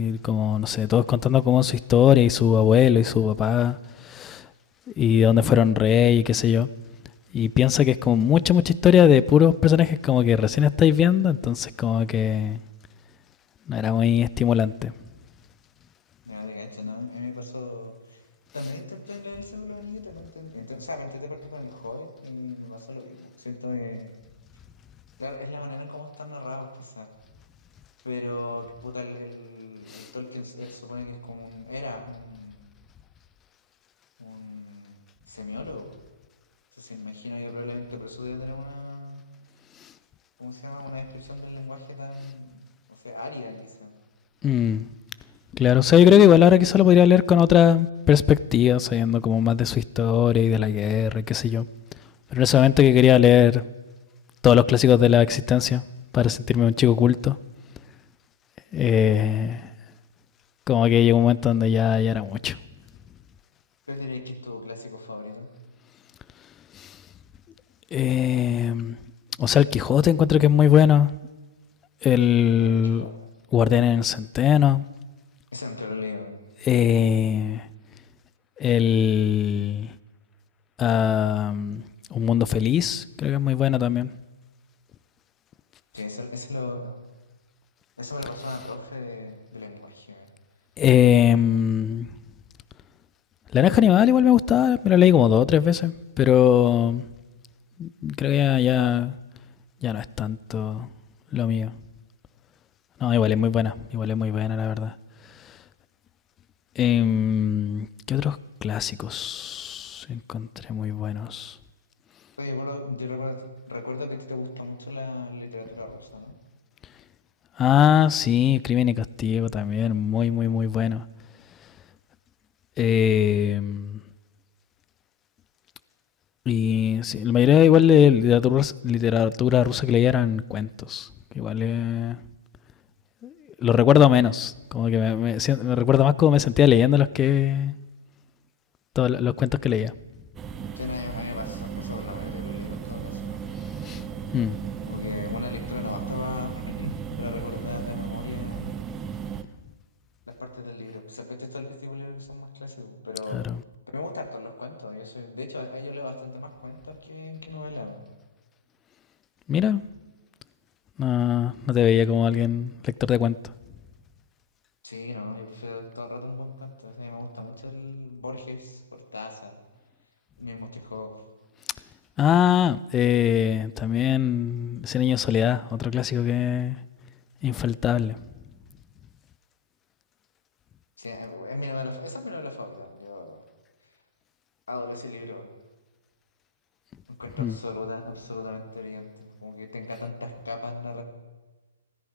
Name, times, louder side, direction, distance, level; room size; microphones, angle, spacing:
voice 1, 0.0-3.8 4.1-4.4 5.0-6.7 7.3-12.6 13.7-14.9 18.6-18.7 29.9-30.0 44.4-44.9 45.5-51.7 52.3-53.6 54.4-55.8 56.1-57.4 58.7-59.7 60.7-62.6 67.9-69.0 69.4-71.1 72.0-73.1 73.5-74.8 76.6-77.6 78.6-79.9 80.8-81.8 82.1-84.1 90.8-92.1 93.5-97.0 97.8-99.1 99.8-100.9 101.3-101.7 103.0-104.9 106.8-108.4 108.6-111.5 117.6-121.0 122.8-123.9 126.5-131.1 131.3-132.2 133.2-133.3 133.6-137.7 139.0-139.9 143.9-144.0 144.3-144.6 153.3-153.6 159.5-159.8 161.0-163.4 172.2-176.8 177.4-178.2 187.4-187.6, left 9 dB, 20° left, 0.4 m, -20 dB
voice 2, 16.3-18.2 18.5-24.1 25.2-27.1 28.0-32.7 34.2-35.0 35.3-36.0 36.7-39.2 40.4-43.9 63.9-65.5 72.2-73.3 75.5-76.4 85.9-87.0 88.0-90.3 112.4-116.4 140.8-143.4 144.9-148.7 150.3-153.4 153.9-158.1 164.8-169.6 170.4-171.2 181.0-183.4 184.7-185.5 187.1-191.0, left 3 dB, 90° left, 1.9 m, -36 dB
sound 1, 140.3-149.4, right 7 dB, 15° right, 0.7 m, -35 dB
14.0 x 13.0 x 5.0 m
hypercardioid pair, 135°, 0 cm